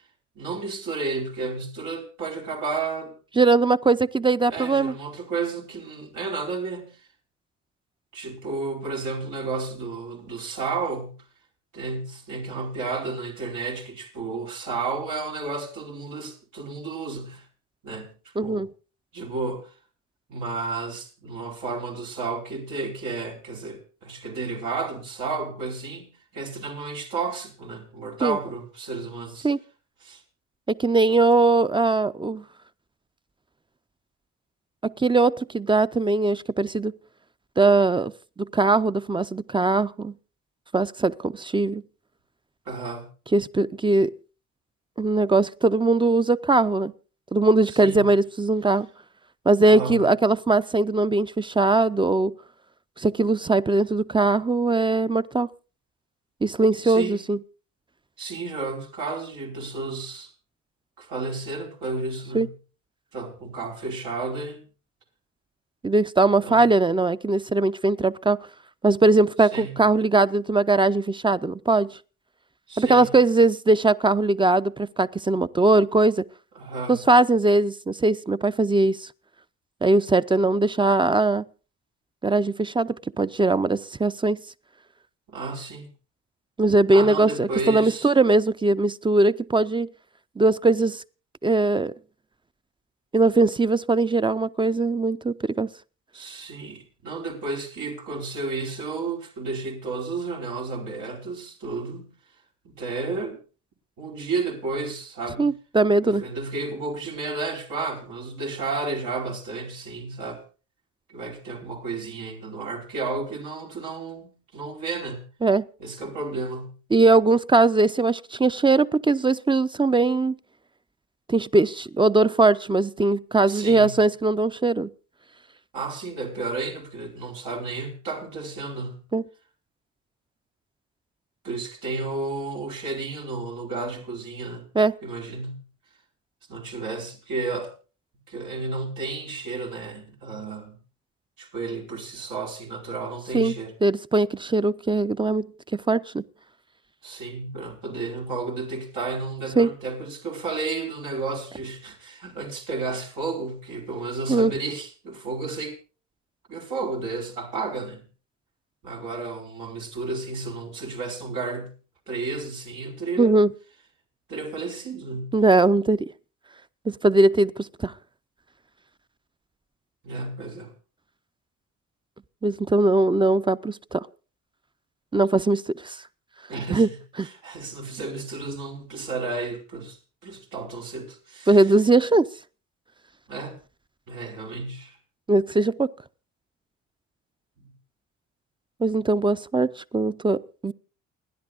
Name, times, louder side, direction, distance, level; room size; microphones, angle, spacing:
voice 1, 0.3-3.1 4.5-6.9 8.1-11.2 11.7-17.4 17.8-18.1 18.4-18.6 19.1-19.6 20.3-29.5 30.0-30.2 42.6-43.1 47.7-48.1 49.7-50.0 56.8-57.3 58.2-60.3 61.0-62.5 63.1-64.6 66.4-66.6 69.5-69.8 72.7-73.1 76.5-77.0 85.3-85.9 86.9-88.1 96.1-102.1 102.6-103.4 104.0-105.5 106.0-110.4 111.1-115.3 115.8-116.7 123.5-124.0 125.7-129.0 131.4-134.6 135.0-135.6 136.5-137.7 138.3-140.8 141.4-143.7 147.0-155.8 156.5-158.0 158.8-161.7 162.1-163.5 164.3-165.4 170.0-170.7 176.5-181.6 183.3-183.5 184.1-185.0 187.6-187.7, right 3 dB, 90° right, 4.7 m, -32 dB
voice 2, 3.4-4.9 18.4-18.7 28.2-28.4 29.4-29.6 30.8-32.4 34.8-36.9 37.6-38.1 38.4-40.1 40.7-41.8 43.3-44.1 45.0-46.9 47.3-48.9 49.5-52.3 53.0-55.5 56.4-57.4 62.3-62.5 65.8-68.4 68.8-71.9 72.8-76.2 76.9-79.1 79.8-81.5 82.2-84.4 86.6-89.9 90.4-91.0 91.4-91.9 93.1-95.7 105.4-106.2 115.4-115.7 116.9-120.3 121.3-124.9 129.1-129.2 134.8-134.9 143.3-143.5 143.8-146.2 149.6-149.7 154.3-154.5 163.2-163.5 165.3-166.1 166.9-167.5 167.8-167.9 172.4-174.1 175.1-176.0 176.7-176.9 177.2-177.3 181.5-182.3 185.3-185.9 188.8-190.7, right 2 dB, 15° right, 0.5 m, -20 dB
29.0 x 10.5 x 2.4 m
cardioid pair, 90°, 30 cm